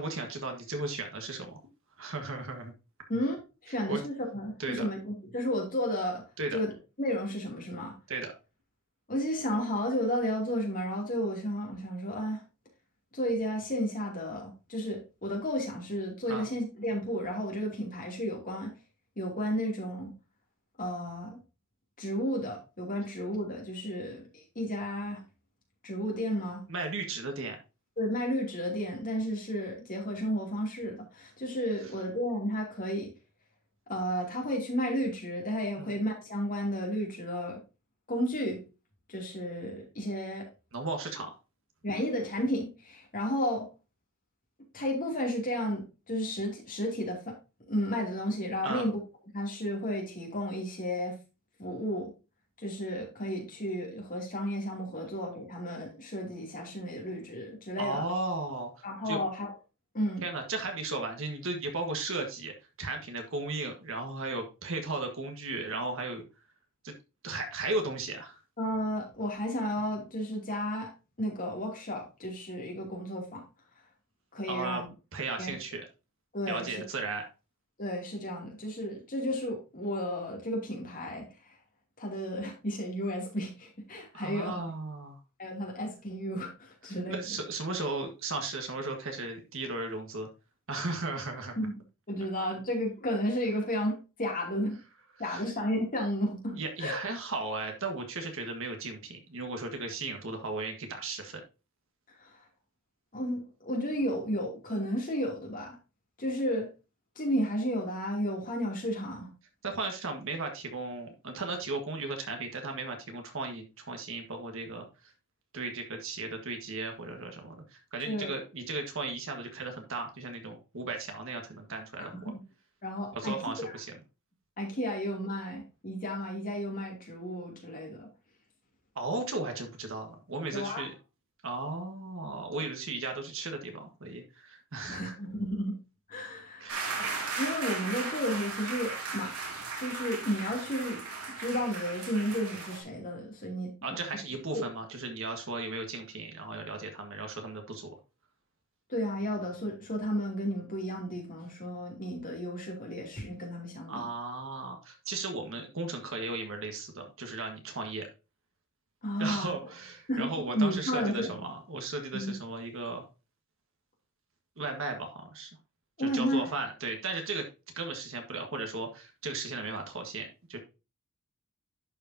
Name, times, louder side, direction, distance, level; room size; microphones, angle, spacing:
voice 1, 0.0-1.6 2.0-2.7 3.9-4.0 4.6-4.9 6.4-6.6 8.1-8.3 16.3-16.5 26.7-27.6 35.8-35.9 40.7-41.3 48.6-48.9 57.8-59.2 60.2-66.2 66.8-66.9 67.2-68.4 74.5-74.8 75.1-75.8 76.5-77.3 84.1-85.2 86.8-90.3 90.7-91.6 95.2-95.5 96.5-101.4 109.6-115.1 115.5-122.1 123.1-123.9 128.9-130.9 131.4-135.1 136.6-137.1 143.8-147.9 153.9-158.1 159.2-163.0 164.6-165.5 166.0-167.4 167.8-170.6, right 3 dB, 65° right, 1.6 m, -36 dB
voice 2, 3.1-6.2 6.5-8.0 9.1-12.4 13.1-18.7 19.2-20.1 20.8-21.4 22.0-25.2 25.8-26.6 28.0-33.1 33.9-37.6 38.1-38.6 39.1-40.5 41.8-43.7 44.7-47.3 47.7-49.0 49.3-51.2 51.6-52.1 52.6-58.0 58.8-59.5 59.9-60.2 68.6-70.9 71.2-73.4 74.3-74.8 75.4-75.6 76.3-76.8 77.8-81.5 82.0-84.5 85.4-87.2 91.6-91.7 92.1-94.8 95.2-97.0 102.2-102.3 103.1-105.8 106.2-106.7 107.2-109.3 118.1-118.3 122.0-122.1 122.8-123.4 123.6-123.7 124.6-128.1 130.5-130.9 134.9-135.8 136.1-139.3 139.8-144.0 144.5-144.6 148.9-154.1 159.0-159.5 160.1-160.3 160.5-161.4 162.1-162.3 166.0-166.5, equal, 40° left, 2.8 m, -33 dB
sound 1, 136.7-142.8, right 4 dB, 90° right, 2.5 m, -37 dB
11.0 x 5.1 x 2.8 m
head